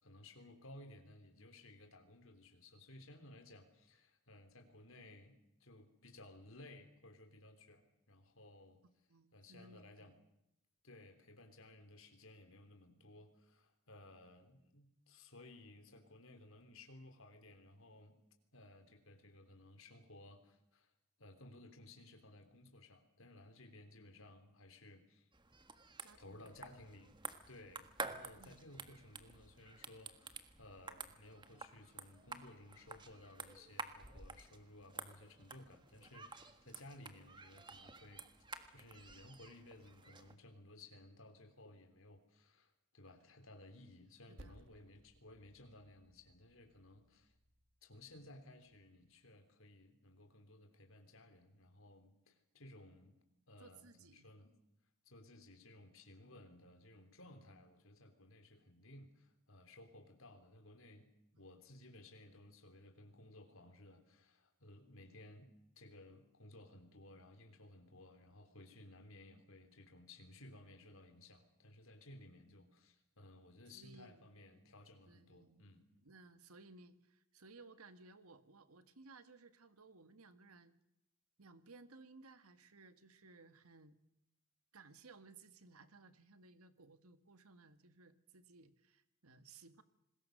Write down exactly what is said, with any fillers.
可能收入高一点呢，也就是一个打工者的角色。所以相对来讲，呃，在国内就比较累，或者说比较卷，然后呃，相对来讲，对陪伴家人的时间也没有那么多，呃，所以在国内可能你收入好一点，然后呃，这个这个可能生活。呃，更多的重心是放在工作上，但是来到这边基本上还是投入到家庭里，对。然后在这个过程中呢，虽然说呃没有过去从工作中收获到的一些包括收入啊，包括一些成就感，但是在家里面，我觉得可能会就是人活着一辈子，可能挣很多钱，到最后也没有对吧太大的意义。虽然可能我也没我也没挣到那样的钱，但是可能。从现在开始，你却可以能够更多的陪伴家人，然后这种呃怎么说呢，做自己这种平稳的这种状态，我觉得在国内是肯定呃收获不到的。在国内，我自己本身也都是所谓的跟工作狂似的，呃，每天这个工作很多，然后应酬很多，然后回去难免也会这种情绪方面受到影响。但是在这里面就，嗯、呃，我觉得心态方面调整了很多，嗯。那所以你，所以我感觉我我我听下来就是差不多，我们两个人两边都应该还是就是很感谢我们自己来到了这样的一个国度，过上了就是自己呃喜欢。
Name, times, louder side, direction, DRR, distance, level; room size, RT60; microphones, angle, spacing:
voice 1, 0.0-8.8 9.3-10.1 10.8-18.2 18.5-20.9 21.2-25.3 26.2-27.1 27.5-38.2 38.7-47.3 47.8-53.2 53.5-54.5 55.0-61.1 61.4-65.5 65.7-75.8, left 1 dB, 65° left, 7 dB, 3.4 m, -58 dB
voice 2, 9.1-10.2 26.0-26.5 28.4-28.6 44.3-44.6 53.6-54.3 61.3-61.5 73.7-74.2 75.1-80.8 81.4-84.0 84.7-89.8, right 3 dB, 85° right, 11 dB, 1.7 m, -60 dB
sound 1, 25.3-40.3, right 4 dB, 20° right, 1.5 m, -51 dB
Percussion, 44.4-49.2, right 1 dB, 55° right, 1.7 m, -64 dB
27.0 x 21.0 x 6.6 m, 0.84 s
head